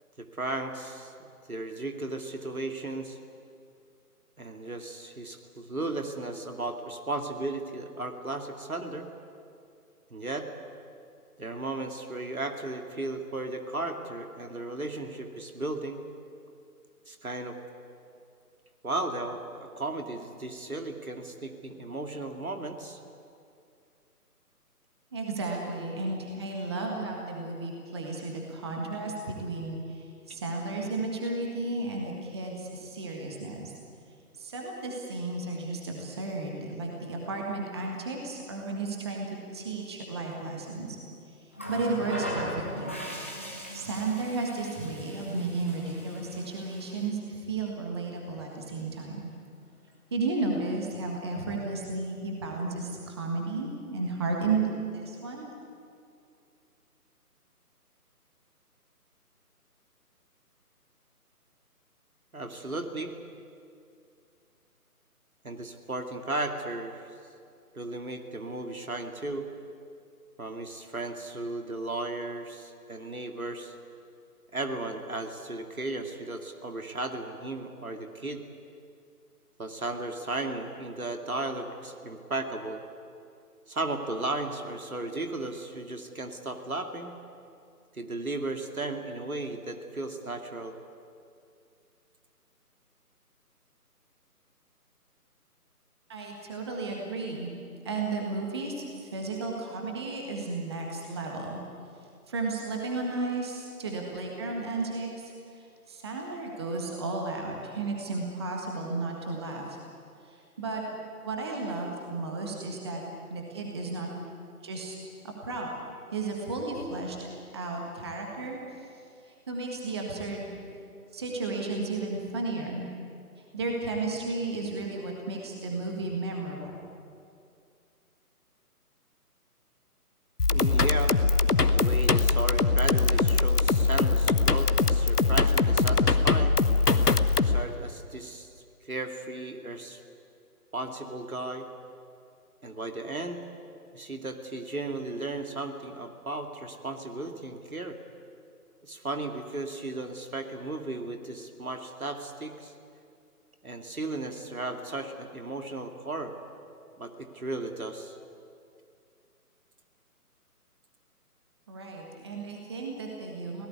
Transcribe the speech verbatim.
the pranks, the ridiculous situations, and just his cluelessness about responsibility are classic Sander. And yet, there are moments where you actually feel for the character and the relationship is building. It's kind of wild how a comedy this silly can sneak in emotional moments. Exactly, and I love how the movie plays with the contrast between Sandler's immaturity and the kid's seriousness. Some of the scenes are just absurd, like the apartment antics or when he's trying to teach life lessons. But it works perfectly. Sandler has this way of making ridiculous situations feel relatable at the same time. Did you notice how effortlessly he balances comedy and heart in this one? Absolutely, and the supporting characters really make the movie shine too, from his friends to the lawyers and neighbors. Everyone adds to the chaos without overshadowing him or the kid. Plus, Sanders' timing in the dialogue is impeccable. Some of the lines are so ridiculous you just can't stop laughing. He delivers them in a way that feels natural. I totally agree. And the movie's physical comedy is next level. From slipping on ice to the playground antics, Sandler goes all out, and it's impossible not to laugh. But what I love most is that the kid is not just a prop. He's a fully fleshed out character who makes the absurd situations even funnier. Their chemistry is really what makes the movie memorable. Yeah, the way the story gradually shows Santa's growth is surprisingly satisfying. He started as this carefree, responsible guy, and by the end, you see that he genuinely learned something about responsibility and care. It's funny because you don't expect a movie with this much slapsticks and silliness to have such an emotional core, but it really does. Right, and I think that the humor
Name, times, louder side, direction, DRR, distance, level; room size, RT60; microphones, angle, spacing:
voice 1, 0.2-1.1 1.5-3.2 4.4-9.1 10.1-10.5 11.4-16.0 17.1-17.6 18.8-23.0 62.3-63.1 65.4-67.1 67.7-69.5 70.4-73.8 74.5-78.4 79.6-82.8 83.7-87.2 87.9-90.8 130.5-131.2 131.6-136.6 137.4-138.5 138.8-140.0 140.7-141.7 142.6-143.4 143.9-148.0 148.8-152.7 153.6-156.3 157.0-158.2, right 2 dB, 65° right, 5 dB, 2.5 m, -35 dB
voice 2, 25.1-33.7 34.4-39.3 39.5-41.0 41.7-43.0 43.7-49.3 50.1-54.6 54.9-55.5 96.1-97.5 97.9-101.6 102.3-105.3 105.9-109.8 110.2-110.8 111.2-113.0 113.3-114.1 114.6-115.0 115.2-115.7 116.1-117.2 117.5-118.9 119.5-120.5 121.1-122.8 123.5-126.8 161.7-163.7, right 3 dB, 15° right, 0 dB, 1.7 m, -33 dB
Water tap faucet, 41.5-47.1 48.3-48.5, equal, 10° left, 1.0 m, -39 dB
sound 1, 130.4-137.6, left 4 dB, 75° left, 1.1 m, -22 dB
24.0 x 18.0 x 9.6 m, 2.4 s
figure-of-eight pair, 155°, 46 cm